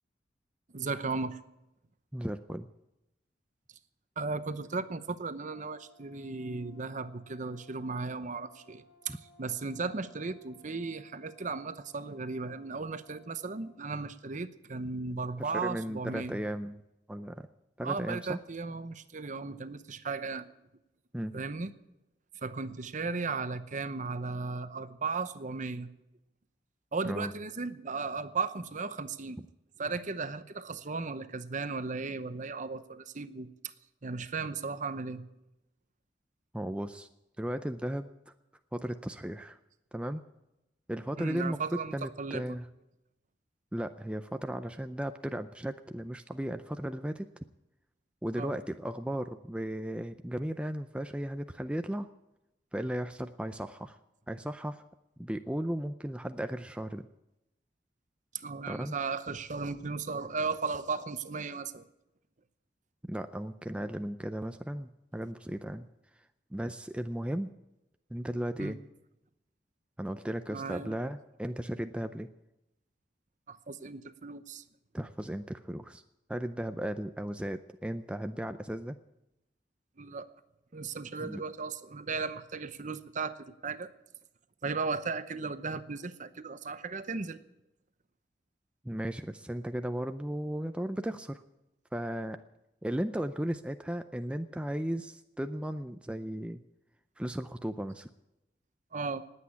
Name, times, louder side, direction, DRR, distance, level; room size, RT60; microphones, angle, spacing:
voice 1, 0.7-1.4 4.2-16.4 17.8-20.5 21.3-21.7 22.4-25.9 26.9-29.4 29.8-33.5 34.0-35.2 41.2-42.6 48.3-48.5 58.3-61.8 68.6-68.8 70.5-71.0 73.5-74.6 80.0-80.3 80.7-83.9 84.6-87.4 98.9-99.2, right 4 dB, 45° right, 12 dB, 0.8 m, -36 dB
voice 2, 2.1-2.7 9.1-9.2 15.4-16.8 17.1-17.5 17.8-18.4 21.1-21.4 27.0-27.3 36.5-37.1 37.4-38.3 38.7-39.6 39.9-40.2 40.9-42.7 43.7-47.3 48.2-52.1 52.7-54.0 54.3-54.8 55.2-57.1 58.7-58.9 63.0-65.9 66.5-67.5 68.1-68.8 70.0-72.3 74.9-76.0 76.3-79.0 81.2-81.4 88.8-91.4 91.9-92.4 92.8-96.6 97.2-98.1, right 1 dB, 5° right, 8 dB, 0.5 m, -35 dB
Brass instrument, 5.4-13.8, left 1 dB, 70° left, 1.8 m, -61 dB
19.5 x 8.4 x 8.6 m, 0.91 s
head